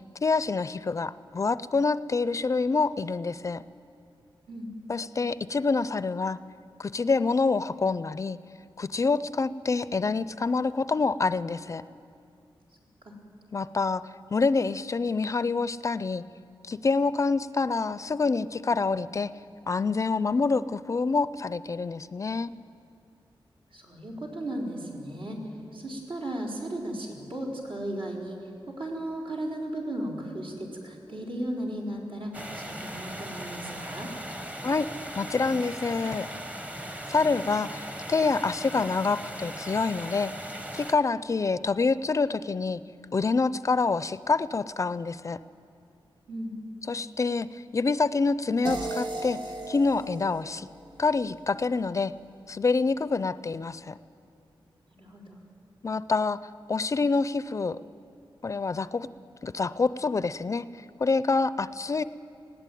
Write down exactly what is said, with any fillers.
手足の皮膚が分厚くなっている種類もいるんです。そして一部の猿は口で物を運んだり、口を使って枝につかまることもあるんです。また、群れで一緒に見張りをしたり、危険を感じたらすぐに木から降りて安全を守る工夫もされているんですね。そういうことなんですね。そしたら猿が尻尾を使う以外に他の体の部分を工夫して使っているような例があったら教えてもらってもいいですか？はい、もちろんです。猿は手や足が長くて強いので、木から木へ飛び移るときに腕の力をしっかりと使うんです。うん、そして指先の爪を使って木の枝をしっかり引っ掛けるので滑りにくくなっています。なるほど。また、お尻の皮膚、これは座骨、座骨部ですね。これが厚い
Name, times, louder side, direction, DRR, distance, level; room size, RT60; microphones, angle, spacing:
voice 1, 0.2-3.6 4.9-6.4 6.8-8.4 8.8-11.8 13.5-14.0 14.3-16.2 16.7-19.3 19.7-22.5 34.6-34.9 35.1-36.3 37.1-40.3 40.7-42.8 43.1-45.4 46.9-49.4 49.7-50.7 51.0-52.1 52.5-54.0 55.8-56.4 56.7-57.8 58.4-59.1 59.4-60.7 61.0-62.0, left 4 dB, 35° left, 16 dB, 0.4 m, -26 dB
voice 2, 23.7-25.4 25.7-28.4 28.7-34.1 46.3-46.5 54.9-55.4, right 1 dB, 75° right, -2 dB, 4.3 m, -35 dB
water flow dam close loop, 32.3-40.9, right 1 dB, 15° right, 0.9 m, -38 dB
sound 1, 48.6-51.7, right 2 dB, 55° right, 1.6 m, -37 dB
19.5 x 16.5 x 9.2 m, 2.5 s
wide cardioid pair, 135°, 9 cm